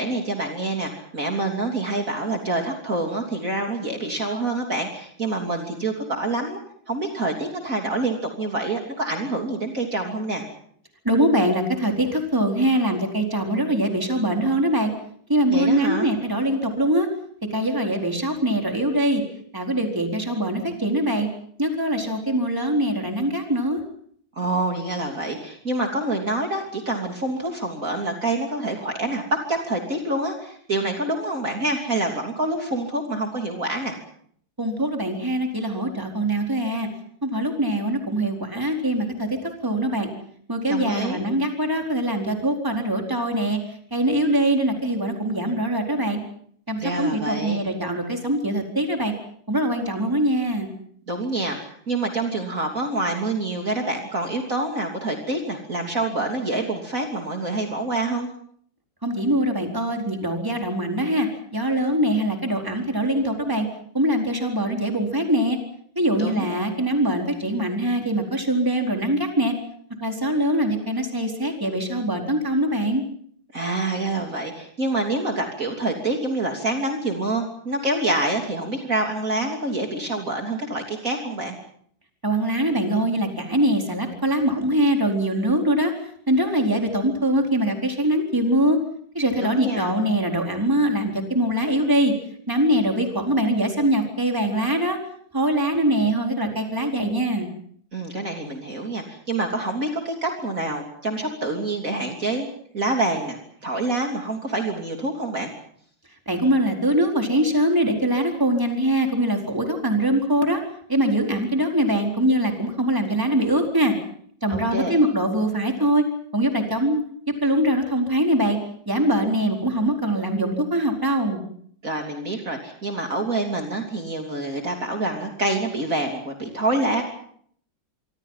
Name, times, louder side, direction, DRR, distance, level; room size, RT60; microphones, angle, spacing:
voice 1, 0.0-6.6 6.9-10.4 15.5-16.1 24.4-34.0 40.7-41.2 46.8-47.6 51.1-58.3 66.2-66.5 73.5-81.6 89.4-89.9 97.9-105.5 114.5-115.0 121.8-127.0, right 2 dB, 45° right, 2 dB, 3.5 m, -26 dB
voice 2, 11.0-14.9 15.3-17.1 17.5-19.2 19.5-21.3 21.6-23.8 34.6-36.9 37.2-39.4 39.6-40.1 40.5-43.6 43.9-46.2 46.7-49.1 49.5-50.7 59.0-63.7 63.9-65.6 66.0-69.6 70.0-73.0 82.2-85.9 86.3-88.8 89.1-92.1 92.5-95.0 95.3-97.5 106.3-110.6 110.9-113.9 114.4-116.1 116.3-117.0 117.4-118.6 118.9-121.4, right 1 dB, 10° right, 2 dB, 4.2 m, -22 dB
26.0 x 25.0 x 5.7 m, 0.62 s
omnidirectional pair, 2.1 m